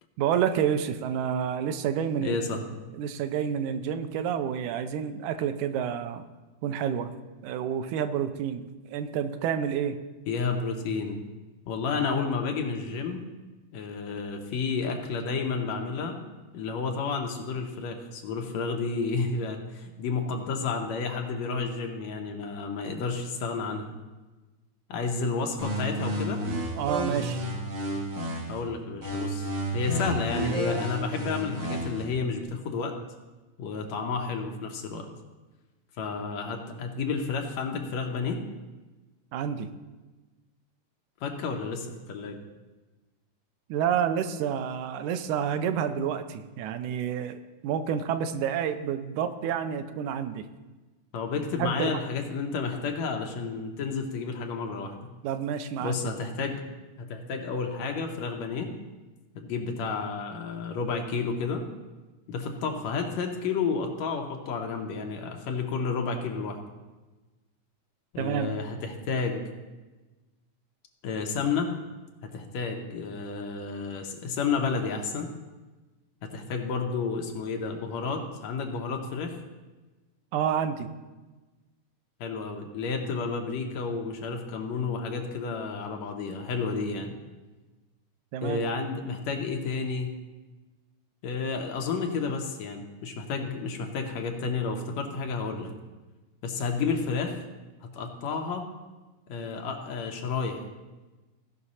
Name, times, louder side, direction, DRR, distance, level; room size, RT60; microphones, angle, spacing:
voice 1, 0.2-2.4 2.9-6.2 6.6-7.1 7.4-10.0 26.8-27.4 39.3-39.7 43.7-50.4 51.6-52.0 55.2-55.9 68.2-68.5 80.3-80.9 88.3-88.6, right 8 dB, 85° right, 9 dB, 2.0 m, -29 dB
voice 2, 2.2-2.6 10.3-11.2 11.7-13.3 13.7-16.2 16.5-23.9 24.9-26.4 28.5-33.0 33.6-35.0 36.0-38.4 41.2-42.4 51.1-55.0 55.8-56.6 57.0-58.7 59.4-61.6 62.3-66.6 68.1-69.4 71.0-71.7 72.3-75.3 76.2-79.3 82.2-87.1 88.4-90.1 91.2-95.7 96.4-97.3 97.8-98.7 99.3-100.6, left 4 dB, 70° left, 3 dB, 2.1 m, -31 dB
sound 1, 25.6-28.6 29.0-32.0, right 1 dB, 55° right, 2.9 m, -31 dB
16.5 x 5.8 x 4.2 m, 1.2 s
omnidirectional pair, 3.5 m